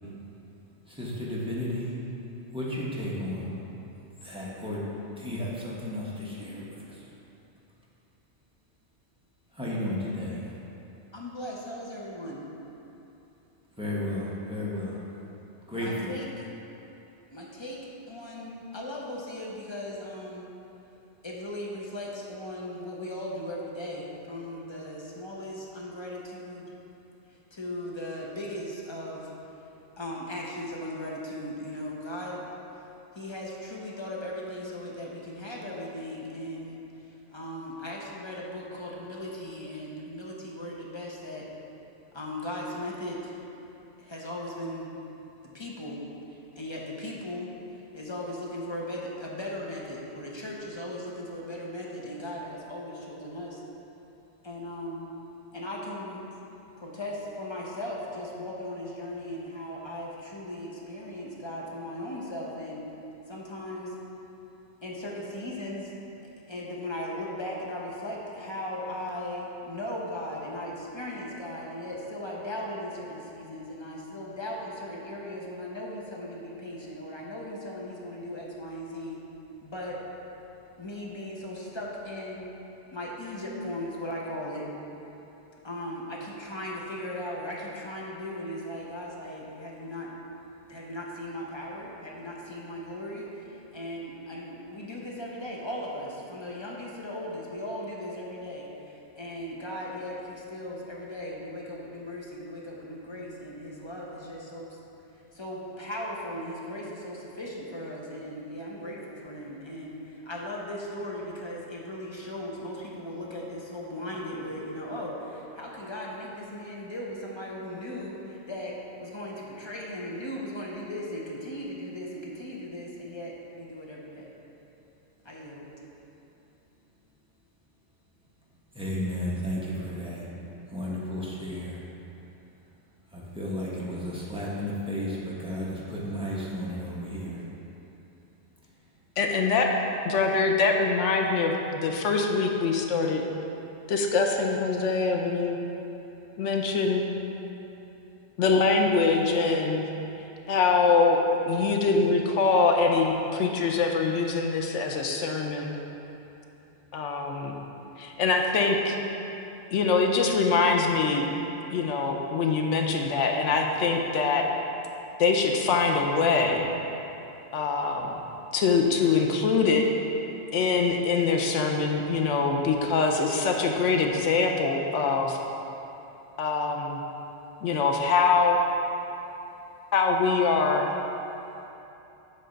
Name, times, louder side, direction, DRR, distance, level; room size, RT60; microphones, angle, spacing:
voice 1, 0.9-1.9 2.5-3.5 4.2-4.9 5.2-7.0 9.5-10.4 13.8-15.0 15.7-16.1 128.7-130.3 130.7-131.8 133.1-137.4, left 1 dB, 5° right, -7 dB, 0.9 m, -33 dB
voice 2, 11.1-12.5 15.7-16.4 17.3-20.5 21.2-26.7 27.5-29.3 30.0-32.5 33.1-41.5 42.1-43.4 44.0-45.0 45.5-46.0 46.5-47.5 47.9-53.6 54.4-55.1 55.5-56.2 56.8-62.8 63.3-63.9 64.8-65.9 66.5-79.2 79.6-80.0 80.8-82.5 82.9-84.7 85.6-90.2 90.7-104.8 105.3-124.3 125.2-125.6, left 1 dB, 30° left, -3 dB, 0.7 m, -37 dB
voice 3, 139.2-139.7 140.0-143.2 143.9-145.6 146.4-147.1 148.4-149.8 150.5-155.8 156.9-157.6 158.0-159.0 159.7-161.2 161.7-164.5 165.2-166.7 167.5-168.2 168.5-169.9 170.5-175.4 176.4-177.0 177.6-178.6 179.9-180.9, left 4 dB, 90° left, 2 dB, 1.0 m, -24 dB
7.6 x 3.3 x 5.1 m, 2.9 s
omnidirectional pair, 1.2 m